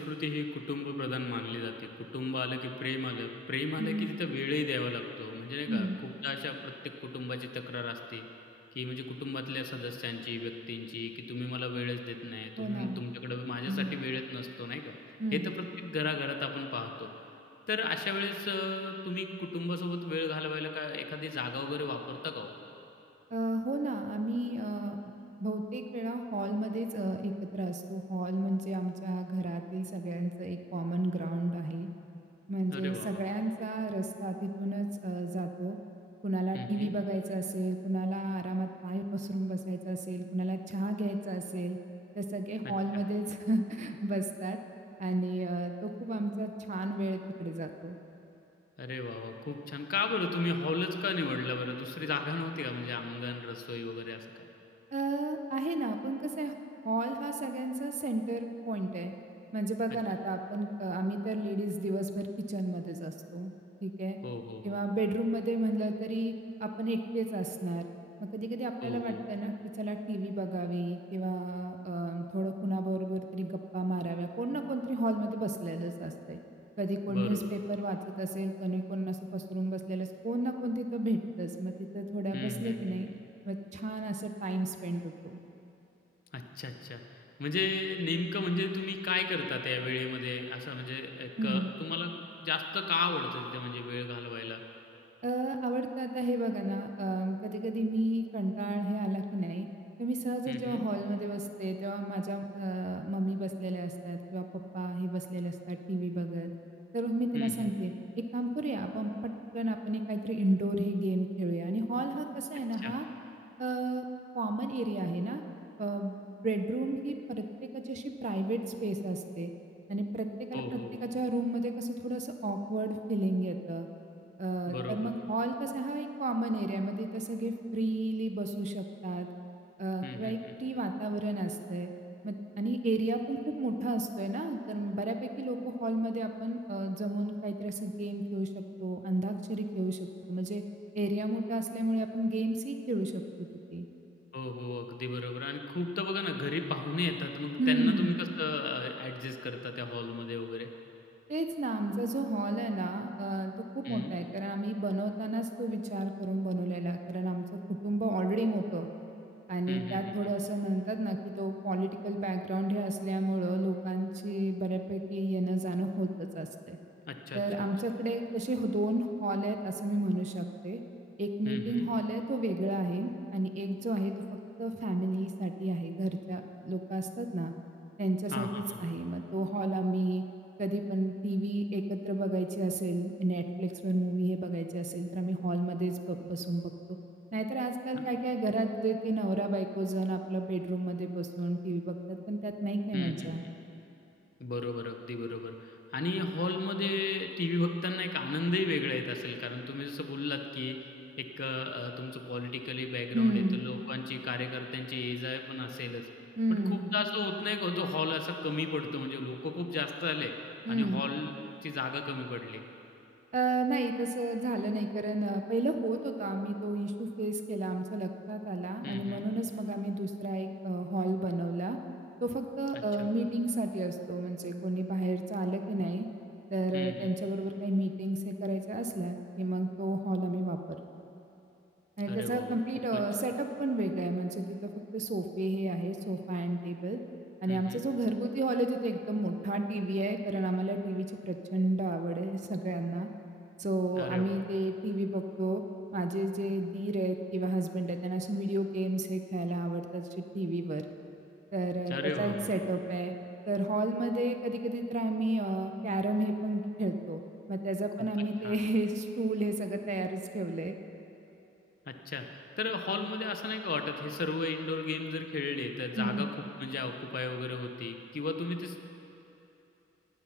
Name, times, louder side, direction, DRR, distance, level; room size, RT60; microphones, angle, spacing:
voice 1, 0.0-8.3 8.7-14.9 15.3-17.1 17.7-22.5 32.7-33.2 36.5-36.9 42.6-42.7 48.8-54.3 64.2-64.8 68.8-69.2 77.1-77.4 82.3-83.1 86.3-92.1 92.4-94.6 100.5-100.8 107.3-107.7 112.8-112.9 120.5-120.9 124.7-125.1 130.0-130.5 144.3-150.7 153.8-154.1 159.7-160.1 167.1-167.4 171.5-171.9 178.3-178.9 187.9-188.0 192.9-193.3 194.4-200.8 201.2-206.1 206.5-210.3 210.7-211.3 211.6-212.6 218.8-219.2 222.7-223.1 226.7-227.1 232.1-232.6 237.5-237.8 243.9-244.4 251.9-252.5 258.4-258.6 261.9-262.2 262.6-266.3 266.6-268.8, left 3 dB, 55° left, 6 dB, 0.7 m, -35 dB
voice 2, 3.8-4.1 5.7-6.0 12.6-13.0 13.7-14.0 15.2-15.5 23.3-25.0 25.4-31.9 32.5-35.8 36.2-41.8 42.2-44.6 45.0-48.0 54.9-56.5 56.8-59.1 59.5-63.5 63.8-64.2 64.6-66.3 66.6-67.8 68.2-76.4 76.8-83.1 83.4-85.4 91.4-91.7 95.2-99.7 100.0-104.5 104.7-106.5 106.9-107.9 108.2-113.1 113.6-114.0 114.3-115.4 115.8-119.5 119.9-123.9 124.4-129.3 129.8-131.9 132.2-140.0 140.3-140.6 140.9-143.9 147.6-148.1 151.3-158.9 159.5-166.8 167.3-170.8 171.2-174.1 174.6-177.5 178.0-180.2 180.6-186.7 187.3-193.4 203.1-203.6 206.4-206.8 210.7-211.0 213.3-221.8 222.2-226.1 226.5-230.8 232.0-237.0 237.4-243.1 243.6-245.6 245.9-250.8 251.5-253.1 253.5-257.2 257.5-260.8 266.0-266.2, right 1 dB, 40° right, 7 dB, 0.6 m, -32 dB
18.0 x 6.1 x 5.7 m, 2.9 s
head